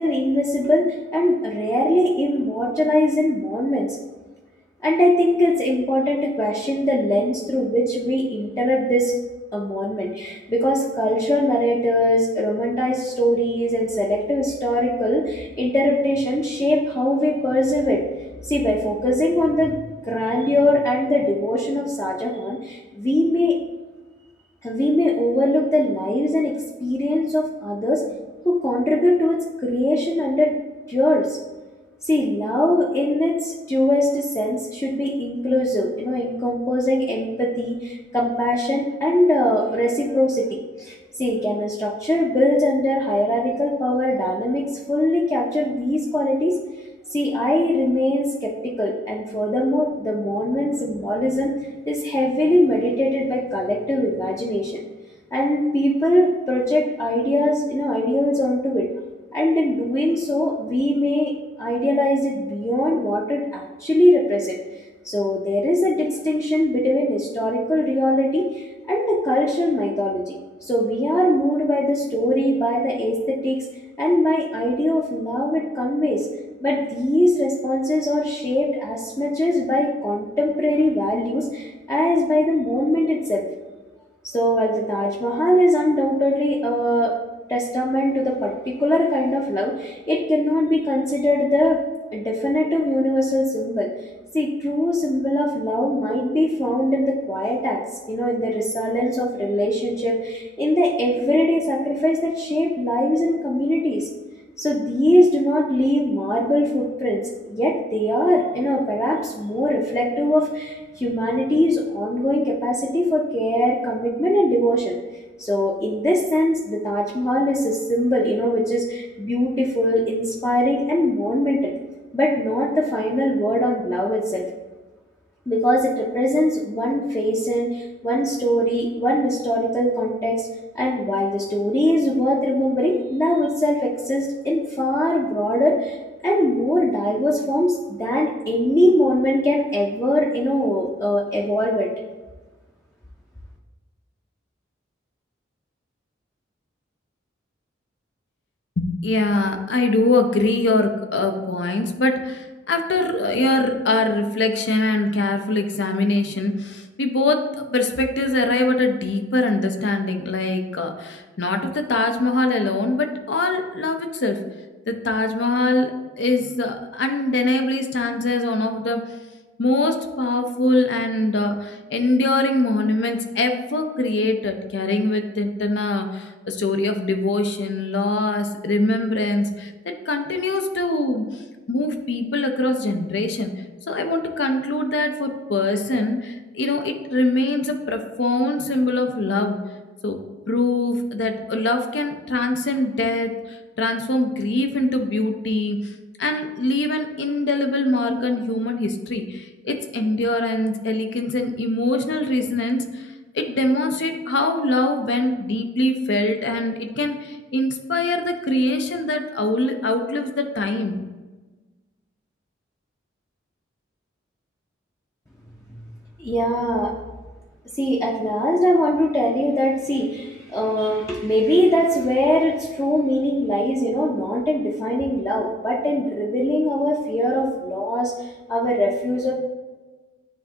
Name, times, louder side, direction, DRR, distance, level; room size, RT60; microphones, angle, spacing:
voice 1, 0.0-3.9 4.8-9.2 9.5-18.0 18.4-19.8 20.0-23.6 24.6-26.5 26.8-28.0 28.4-30.5 30.9-31.4 32.0-46.6 47.1-51.5 51.9-54.8 55.3-58.9 59.3-61.3 61.6-64.6 65.0-70.3 70.6-73.6 74.0-76.3 76.6-83.5 84.2-87.1 87.5-91.8 92.1-93.9 94.3-97.8 98.1-104.1 104.6-107.2 107.5-115.0 115.4-121.7 122.1-124.5 125.5-130.5 130.7-136.0 136.2-141.9 215.7-215.8 216.2-216.9 217.8-228.1 228.5-229.3, left 1 dB, 15° left, -3 dB, 0.5 m, -21 dB
voice 2, 148.8-164.4 164.9-169.0 169.6-181.2 181.7-183.5 183.9-189.6 190.0-190.2 190.5-195.8 196.2-203.1 203.3-211.0, left 2 dB, 70° left, 7 dB, 0.6 m, -23 dB
9.9 x 3.3 x 2.8 m, 1.2 s
head